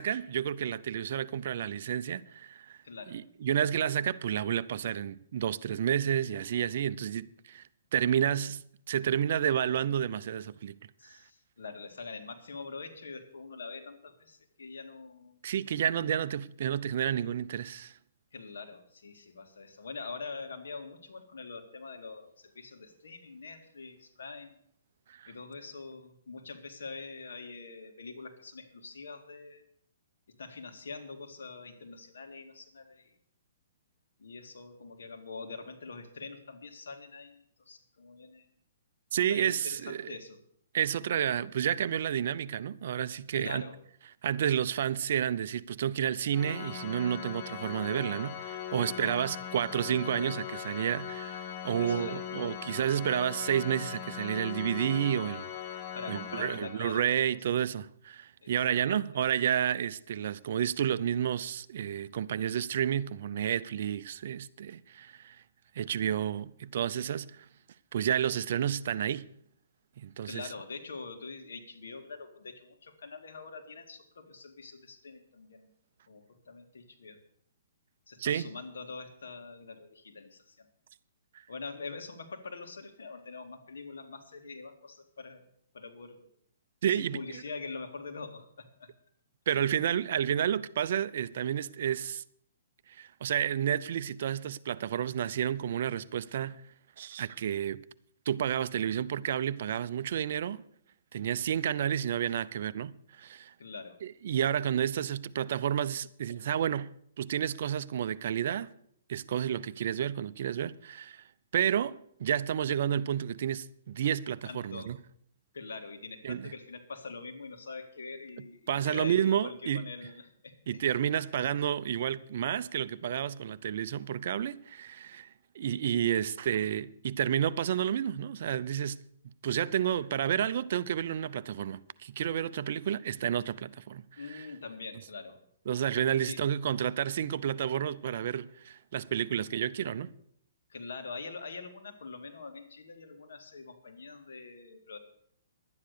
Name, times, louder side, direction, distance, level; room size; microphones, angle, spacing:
voice 1, 0.0-2.8 3.1-7.6 7.9-10.7 15.4-17.9 25.1-25.3 39.1-40.2 40.7-43.6 44.2-55.5 56.1-65.4 65.8-67.3 67.9-69.2 70.0-70.5 78.2-78.5 86.8-87.4 89.5-92.2 92.9-96.6 97.0-97.8 98.3-100.6 101.1-103.5 104.0-106.9 107.2-108.7 109.1-111.2 111.5-115.0 116.2-116.5 118.7-119.8 120.7-125.3 125.6-129.0 129.4-134.5 135.7-140.1, right 9 dB, 55° right, 0.5 m, -30 dB
voice 2, 2.8-3.2 11.0-15.4 18.3-24.6 25.2-29.6 30.3-33.1 34.2-38.5 39.3-40.4 43.3-43.8 48.9-49.2 51.8-52.2 55.9-57.3 58.4-59.0 68.9-69.1 70.2-75.7 76.1-77.2 78.1-80.7 81.5-85.5 85.7-86.3 86.8-88.9 89.5-89.7 103.6-104.0 114.4-114.9 115.5-120.8 134.2-135.4 136.2-136.4 140.7-145.0, left 4 dB, 85° left, 2.1 m, -44 dB
Organ, 46.3-57.1, left 9 dB, 30° left, 1.0 m, -40 dB
11.5 x 9.7 x 6.7 m
hypercardioid pair, 155°, 0 cm